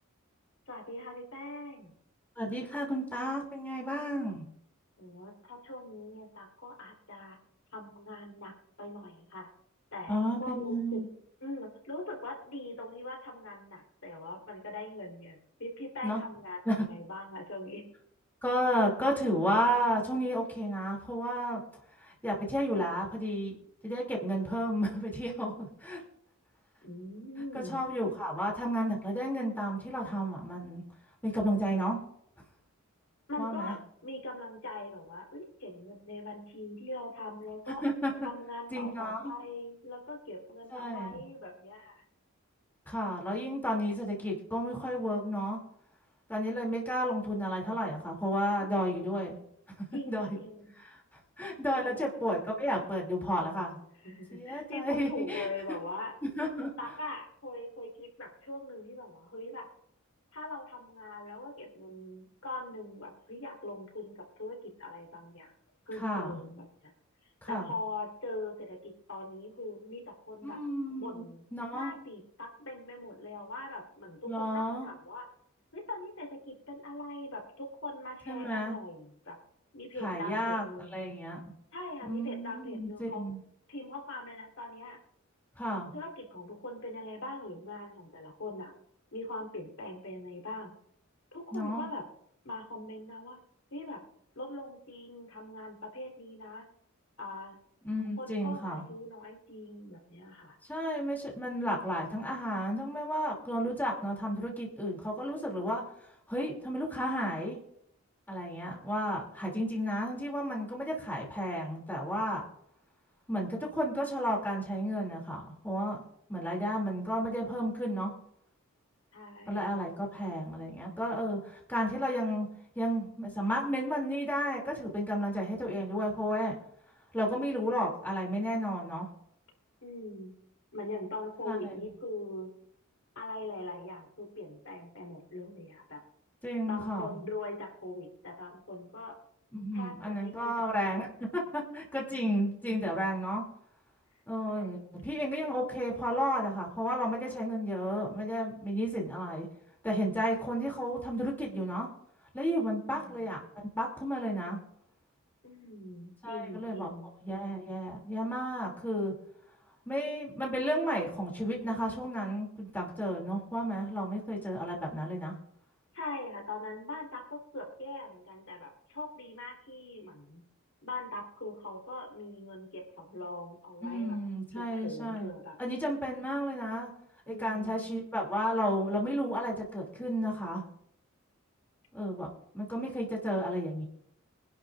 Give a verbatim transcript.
สวัสดีค่ะพี่แป้งสวัสดีค่ะคุณตาเป็นไงบ้างโอ้ถ้าช่วงนี้เนี่ยตักก็อาจจะทำงานหนักไปหน่อยค่ะแต่อ๋อก็เป็นไงรู้สึกอืมรู้สึกว่าดีตรงที่ว่าทำงานหนักแต่ว่ามันก็ได้เงินไงพี่พี่แป้งเนาะ ทำงานเป็นยังไงบ้างคะช่วงนี้ก็ก็ถือว่าช่วงนี้โอเคนะเพราะว่าอยากไปเที่ยวอยู่แล้วพอดีจะได้เก็บเงินเพิ่มไปเที่ยวอืก็ชอบอมยู่ค่ะว่าทำงานหนักแล้วได้เงินตามที่เราทำอ่ะมันมีกำลังใจเนาะมันก็ว่าไหม มีกำลังใจแบบว่าเอ้ยเห็นเงินในบัญชีที่เราทำแล้วก็ทำงาน จริต่องต่อเนาะไปแล้วก็เก็บเงินใช่ เอาไว้แบบเนี้ยค่ะค่ะแล้วยิ่งตอนนี้เศรษฐกิจก็ไม่ค่อยเวิร์กเนาะตอนนี้เลยไม่กล้าลงทุนอะไรเท่าไหร่อะค่ะเพราะว่าดอยอยู่ด้วย จริง ดอยจริง ดอยแล้วเจ็บปวดก็ไม่อยากเปิดดูพอร์ตแล้วค่ะเสียใจ พี่พูดถูกเลยแบบว่าตั๊กอะเคยเคยคิดแบบช่วงหนึ่งที่แบบว่าเฮ้ยแบบถ้าเราทำงานแล้วก็เก็บเงินก้อนหนึ่งแบบเฮ้ยอยากลงทุนกับธุรกิจอะไรบางอย่างเพิ่ ค่ะมเติมแบบเนี้ยแต่พอค่ะเจอเศรษฐกิจตอนนี้คือมีแต่คนอืแบบมบ่นเนาะหน้าตีดตั๊กเต็มไปหมดเลยอะว่าแบบเหมือนทุกเหรอคนตั้งคำถามว่าเฮ้ยตอนนี้เศรษฐกิจเป็นอะไรแบบทุกคนมาแชใช่ไหมร์กันหน่อยแบบมีเพจขายยาดังเพจหนึ่ง กอะไรอย่างเงี้ยใช่ค่ะอืมมีเพจดังเพจหนึ่งจริงเขาพิมพ์ข้อความเลยนะตอนเนี้ยค่ะธุรกิจของทุกคนเป็นยังไงบ้างหรืองานของแต่ละคนอ่ะมีความเปลี่ยนแปลงเป็นยังไงบ้างทุกคนเนาะก็แบบมาคอมเมนต์นะว่านี่แบบลดลงจริงทำงานประเภทนี้นะอ่าอืมคนจริงค่ะ ก็มาซื้อน้อยจริงแบบเนี้ยค่ะใช่ไม่ใช่มันหลากหลายทั้งอาหารทั้งไม่ว่าเรารู้จักเราทำธุรกิจอื่นเขาก็รู้สึกหรือว่าเฮ้ยทำไมลูกค้าหายอะไรเงี้ยว่าหายจริงๆนะทั้งที่ว่ามันก็ไม่ได้ขายแพงแต่ว่าเหมือนกับทุกคนก็ชะลอการใช้เงินนะคะเพราะว่าเหมือนรายได้มันก็ไม่ได้เพิ่มขึ้นเนาะใช่อะไรอะไรก็แพงอะไรเงี้ยก็เออการที่เรายังยังสามารถเม้นมันนี่ได้ก็ถือเป็นกำลังใจให้ตัวเองด้วยเพราะว่าเราก็ไม่รู้หรอกอะไรไม่แน่นอนเนาะอืมเหมือนอย่างตอนโคใช่วิดนี่คืออะไรหลายๆอย่างคือเปลี่ยนแปลงไปหมดเลยอะแบบ จริงบางค่ะ คนรวยจากโควิดแต่บางคนก็อืแทมบจะไม่อันนั้นก็มีกำไรแรงก็จริงจริงแต่แรงเนาะเออใช่พี่เองก็ยังโอเคพอรอดอะค่ะเพราะว่าเราไม่ได้ใช้เงินเยอะไม่ได้มีหนี้สินอะไรแต่เห็นใจคนที่เขาทำธุรกิจอยู่เนาะแล้วอยู่มันปักเลยอะมันปักขึ้นมาเลยนะอืมจใช่ริงก็เลยจริงบอกโอ้แย่แย่แย่มากคือไม่มันเป็นเรื่องใหม่ของชีวิตนะคะช่วงนั้นคุณตักเจอเนาะว่าไหมเราไม่เคยเจออะไรแบบนั้นเลยนะใช่ค่ะตอนนั้นบ้านตั๊กก็เกือบแย่เหมือนกันแต่แบบโชคดีมากที่เหมือนบ้านตั๊กคือเขาก็มีเงินเก็บสำรองเอาอืมไว้แบบฉุใช่กเฉินใช่เผื่อแบบอันนี้จำเป็นมากเลยนะในอืการใช้ชีวิตมแบบว่าเราเราไม่รู้อะไรจะเกิดขึ้นนะคะ เออแบบมันก็ไม่เคยจะเจออะไรอย่างนี้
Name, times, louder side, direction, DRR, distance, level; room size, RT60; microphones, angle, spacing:
voice 1, 0.7-2.0 5.0-7.4 7.7-9.5 9.9-11.0 11.4-17.8 26.8-27.8 33.3-37.8 38.2-42.0 48.6-48.8 49.9-50.8 51.7-52.0 54.0-56.1 56.8-59.7 60.3-65.5 65.9-66.9 67.5-70.6 71.0-71.4 71.7-75.3 75.7-79.4 79.7-81.0 81.7-83.2 83.7-85.0 85.9-88.7 89.1-90.7 91.3-92.0 92.4-93.4 93.7-94.0 94.4-96.6 97.2-97.6 98.2-100.6 119.1-119.8 129.8-130.3 130.7-132.5 133.2-136.0 136.7-139.2 139.7-140.5 140.8-141.0 142.1-142.3 144.5-145.1 152.6-153.3 155.4-157.1 165.9-170.4 170.8-174.2 174.8-175.6 177.3-177.9, left 2 dB, 70° left, 0 dB, 3.6 m, -42 dB
voice 2, 2.4-4.4 10.1-11.1 16.0-16.2 16.6-16.9 18.4-21.6 22.0-23.6 23.8-26.0 27.5-30.8 31.2-32.0 33.4-33.8 37.8-38.3 38.7-39.3 40.7-41.2 42.9-45.6 46.3-49.4 49.8-50.4 51.4-53.8 54.3-55.5 56.4-56.7 66.0-66.4 67.4-67.7 70.4-71.2 71.5-71.9 74.3-74.9 78.3-78.8 80.0-80.6 80.9-81.5 82.0-83.4 85.6-85.9 91.5-91.9 97.8-98.8 100.7-105.8 106.3-107.6 108.3-112.4 113.3-116.0 116.3-118.1 119.5-122.5 122.7-126.5 127.1-129.1 131.4-131.8 136.4-137.2 139.5-143.4 144.3-149.5 149.8-151.9 152.3-154.6 156.2-156.9 157.2-159.1 159.9-165.3 173.8-175.3 175.6-176.9 177.3-180.6 181.9-182.3 182.5-183.8, equal, 10° left, -2 dB, 2.7 m, -32 dB
24.5 x 11.5 x 2.5 m, 0.72 s
head